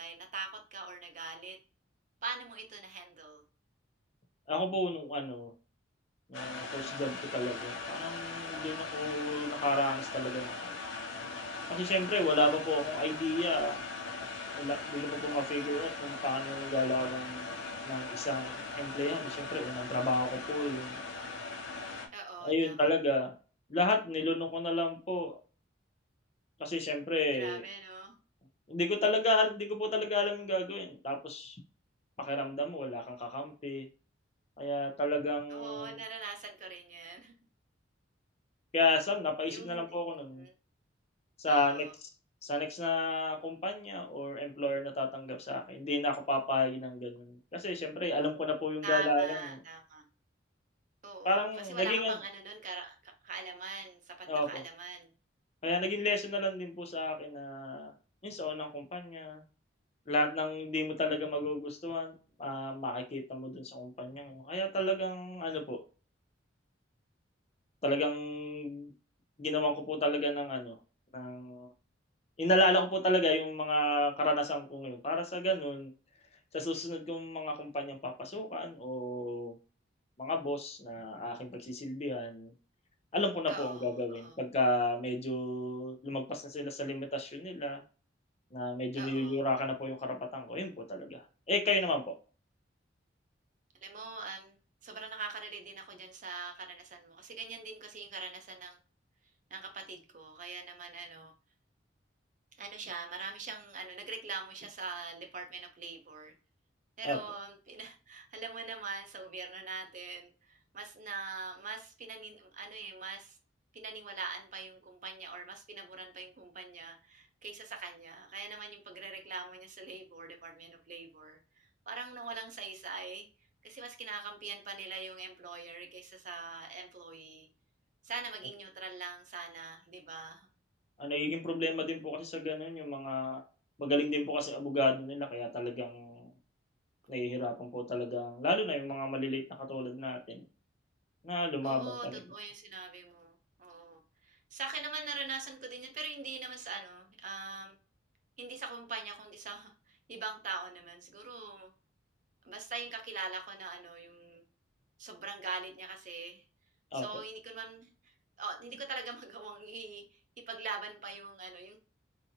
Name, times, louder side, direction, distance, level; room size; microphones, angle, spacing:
voice 1, 0.0-1.6 2.2-3.4 22.1-22.8 27.3-28.2 35.5-37.3 39.5-40.0 40.4-40.5 41.5-41.9 48.8-50.0 51.0-55.1 83.5-84.3 88.9-89.4 93.8-94.5 94.8-98.8 99.5-101.3 102.6-106.3 107.0-113.4 113.7-123.3 123.6-127.5 128.0-130.5 141.6-143.3 143.6-147.8 148.4-151.7 152.4-154.4 155.0-156.4 156.9-157.9 158.4-160.0 160.5-161.8, right 4 dB, 45° right, 0.7 m, -42 dB
voice 2, 4.5-5.5 6.3-10.8 11.7-13.8 14.5-17.5 17.8-21.0 22.4-23.3 23.7-25.4 26.6-27.6 28.7-31.6 32.2-33.9 34.6-35.9 38.7-40.4 41.4-41.8 42.4-49.4 51.2-52.1 54.3-54.6 55.6-57.9 58.2-59.4 60.1-62.1 62.4-65.8 67.8-68.9 69.4-70.8 71.1-71.7 72.4-75.9 76.5-79.6 80.2-82.5 83.1-87.8 88.5-92.1 107.0-107.2 131.0-133.4 133.8-136.3 137.1-140.4 141.2-142.1 156.9-157.0, left 1 dB, 35° left, 0.7 m, -32 dB
sound 1, 6.3-22.1, left 3 dB, 80° left, 0.7 m, -40 dB
3.7 x 2.8 x 2.7 m
head